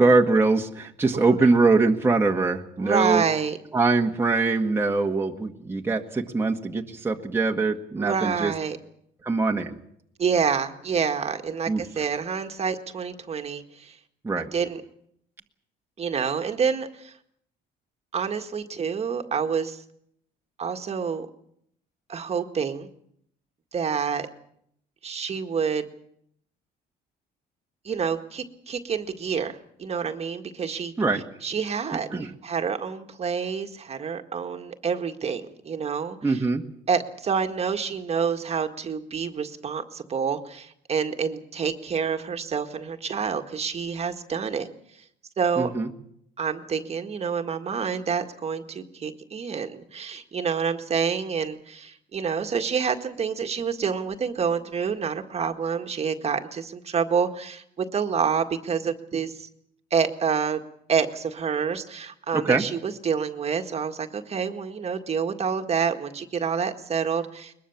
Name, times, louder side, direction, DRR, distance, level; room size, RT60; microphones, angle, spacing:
voice 1, 0.0-3.2 3.7-8.5 9.2-9.7 11.7-11.8 14.2-14.5 31.0-31.2 32.1-32.3 36.2-36.6 45.6-45.9 62.3-62.6, right 3 dB, 15° right, 1 dB, 1.6 m, -22 dB
voice 2, 2.8-3.6 8.0-8.8 10.2-14.0 14.5-14.8 16.0-17.1 18.1-19.8 20.6-21.3 22.1-22.9 23.7-24.3 25.0-25.8 27.8-30.9 31.4-32.1 32.4-36.4 36.9-44.7 45.4-45.7 46.4-59.5 59.9-60.6 60.9-67.5, right 6 dB, 40° right, 6 dB, 1.8 m, -28 dB
21.5 x 21.0 x 7.2 m, 0.70 s
cardioid pair, 110°, 17 cm